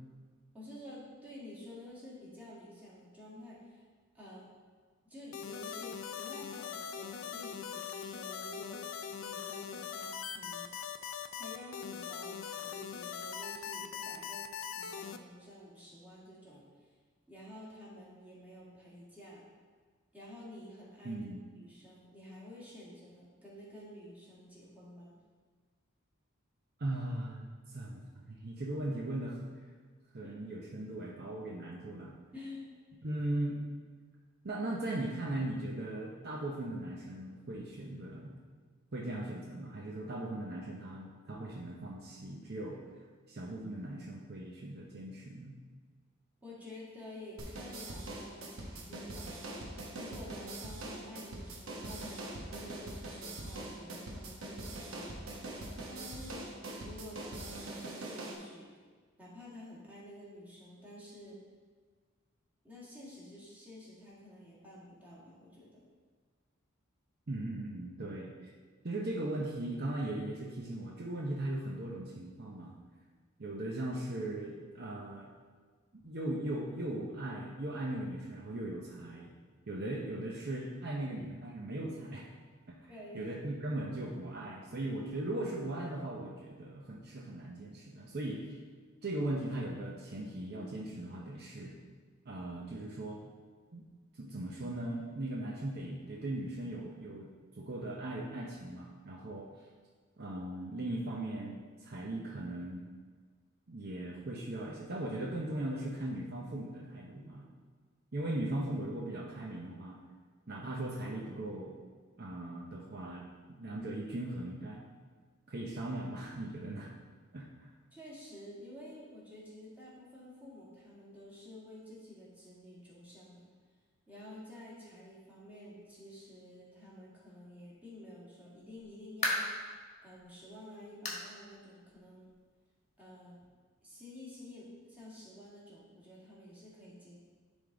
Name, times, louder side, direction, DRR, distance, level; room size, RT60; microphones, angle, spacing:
voice 1, 0.5-3.8 4.1-4.5 5.0-8.8 9.2-10.7 11.0-14.5 14.7-16.9 17.3-19.4 20.1-21.3 21.6-25.1 30.2-30.3 32.3-32.7 46.4-49.4 49.9-55.2 55.9-56.4 56.8-58.7 59.2-61.4 62.6-65.8 82.9-83.3 117.9-123.5 124.1-129.5 130.0-132.3 133.0-133.4 133.8-137.2, left 1 dB, 10° right, -7 dB, 1.9 m, -50 dB
sound 1, 5.3-15.2, left 7 dB, 70° left, 0.4 m, -41 dB
voice 2, 21.0-21.4 26.8-28.0 28.3-29.5 30.1-32.1 33.0-33.6 34.4-38.4 38.9-42.8 43.3-45.5 67.3-68.5 68.8-72.8 73.4-75.3 75.9-79.3 79.7-82.3 83.1-88.5 89.0-91.7 92.2-93.2 93.7-93.8 94.1-97.3 97.6-99.5 100.2-102.9 103.7-107.5 108.1-110.0 110.5-111.7 112.2-114.8 115.5-116.9 117.3-117.4, right 1 dB, 50° right, -2 dB, 0.7 m, -38 dB
sound 2, 47.4-58.4, right 2 dB, 85° right, 1.0 m, -43 dB
sound 3, 128.6-129.7 130.2-130.3 131.0-131.3 131.6-131.7 132.2-132.3 133.4-133.5, left 2 dB, 35° left, 1.2 m, -35 dB
10.5 x 3.5 x 3.8 m, 1.5 s
head